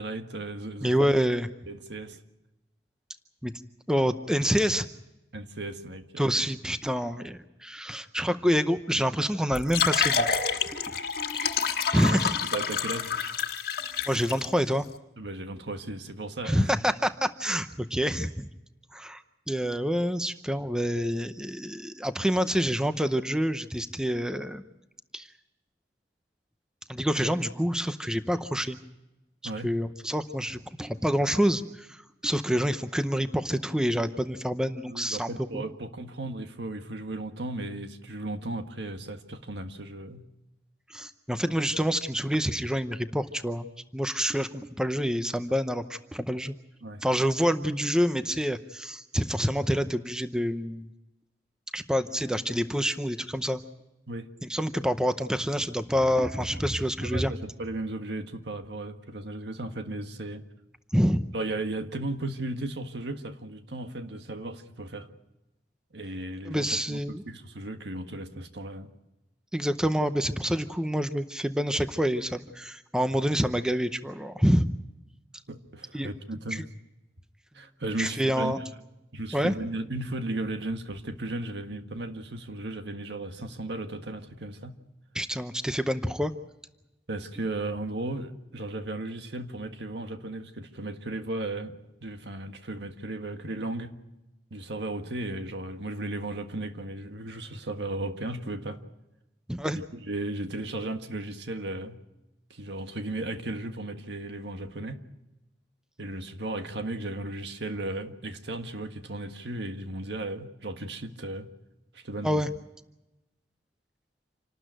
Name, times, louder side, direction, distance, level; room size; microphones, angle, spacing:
voice 1, 0.0-1.1 1.7-2.2 5.3-6.3 11.0-11.1 12.0-13.1 15.2-16.7 29.4-29.7 34.8-40.2 46.8-47.0 54.1-54.3 57.0-60.5 61.3-65.1 65.9-67.0 67.2-68.9 75.5-76.6 77.5-78.5 79.1-84.7 87.1-91.7 92.0-93.9 94.5-98.8 99.7-102.0 102.5-105.0 106.0-111.5 111.9-112.4, right 2 dB, 75° right, 1.7 m, -35 dB
voice 2, 0.8-1.5 3.4-3.5 3.9-4.9 6.2-10.3 10.5-10.6 10.9-11.0 11.3-11.5 11.9-12.4 14.1-14.9 16.4-16.9 17.2-18.5 18.9-24.6 25.1-25.3 26.9-28.8 29.4-35.7 40.9-46.5 47.0-50.9 51.7-53.6 54.5-57.3 60.9-61.2 66.4-67.2 69.5-74.7 75.9-76.1 76.5-76.6 78.0-78.6 79.3-79.5 85.1-86.3 99.5-99.8 112.2-112.5, equal, 5° right, 0.7 m, -27 dB
sound 1, 9.5-14.4, left 6 dB, 55° left, 1.7 m, -28 dB
27.5 x 12.5 x 9.1 m
head